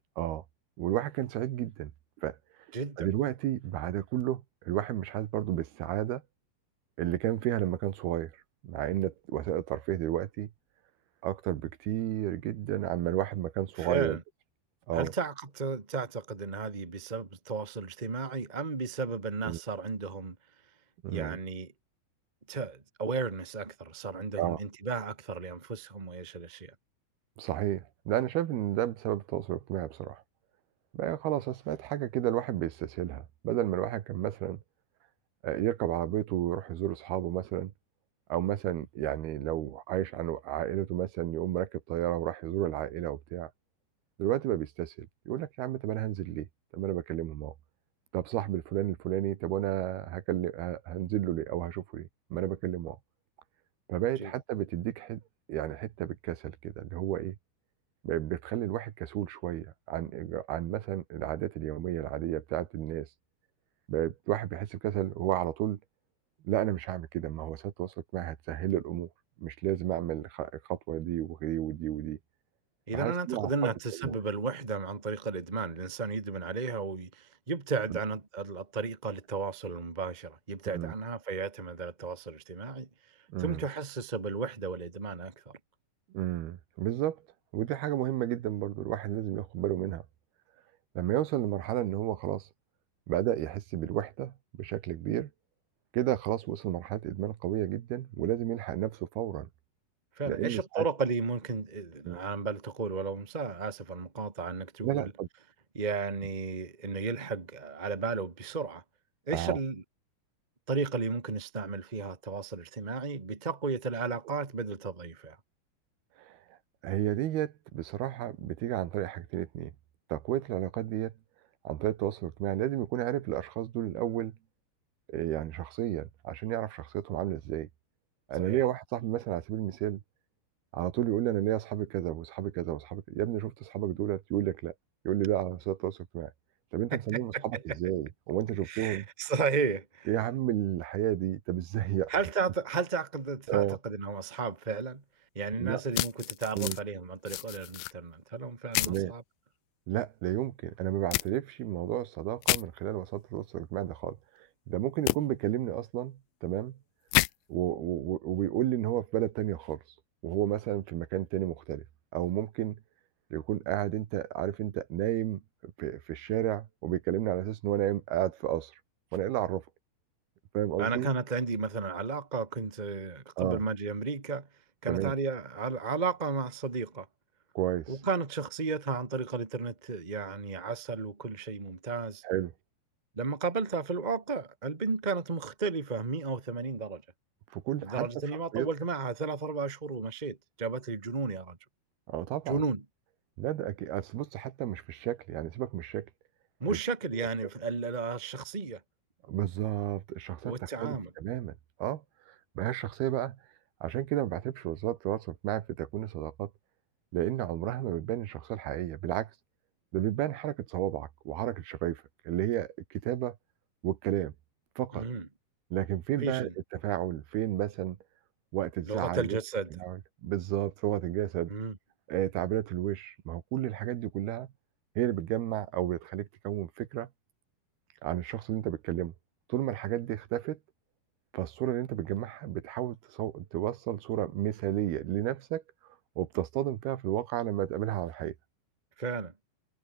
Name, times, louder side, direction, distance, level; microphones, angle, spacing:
voice 1, 0.8-1.9 2.2-2.4 3.0-6.2 7.0-8.3 8.6-10.5 11.2-14.2 14.9-15.1 19.4-19.6 21.0-21.4 24.4-24.6 27.4-30.2 30.9-34.6 35.4-37.7 38.3-43.5 44.2-46.5 46.7-47.5 48.1-53.0 53.9-55.2 55.5-57.4 58.0-63.1 63.9-65.8 66.4-69.1 69.4-72.2 72.9-73.7 74.0-74.1 77.9-78.0 80.7-80.9 83.3-83.6 86.1-87.2 87.5-90.0 91.0-92.5 93.1-95.3 95.9-99.5 100.2-100.8 102.0-102.2 104.8-105.3 109.3-109.6 116.2-116.4 116.8-119.7 120.1-121.1 121.6-124.3 125.1-127.7 128.3-130.0 130.7-134.7 135.0-136.3 136.7-139.0 140.1-142.1 143.5-143.8 145.6-145.8 146.5-146.8 148.9-149.1 149.9-156.8 157.5-159.8 160.2-161.8 162.1-162.8 163.3-168.7 169.1-169.6 170.5-171.1 173.4-173.6 174.9-175.1 177.6-177.9 182.2-182.5 187.5-188.1 188.5-188.7 192.1-192.6 193.4-196.1 196.7-196.8 199.3-201.5 201.8-203.4 203.8-206.5 207.1-209.3 209.9-213.4 213.8-214.3 214.8-215.0 215.7-218.0 218.5-219.4 219.7-221.5 222.1-224.5 225.0-227.1 228.0-229.1 229.5-230.6 231.3-235.6 236.2-238.3, right 13 dB, 80° right, 3.4 m, -32 dB
voice 2, 2.7-3.1 13.8-14.2 14.9-20.4 21.1-21.7 22.5-26.7 54.2-54.3 72.9-82.9 83.4-85.6 100.2-105.1 105.7-108.8 109.3-109.8 110.7-115.4 128.4-128.6 136.9-137.8 138.6-140.1 142.1-145.0 145.3-149.2 170.8-174.5 174.8-177.1 177.9-182.2 183.1-187.0 187.8-191.6 192.5-192.8 196.6-198.8 200.4-201.1 214.9-215.3 216.2-216.5 218.8-219.7 221.5-221.8 239.0-239.3, right 4 dB, 40° right, 0.6 m, -33 dB
sound 1, 145.9-146.8 147.3-147.9 148.7-149.0 151.1-151.3 152.4-152.6 155.1-155.2 157.1-157.3, left 20 dB, 80° left, 2.0 m, -28 dB
omnidirectional pair, 4.5 m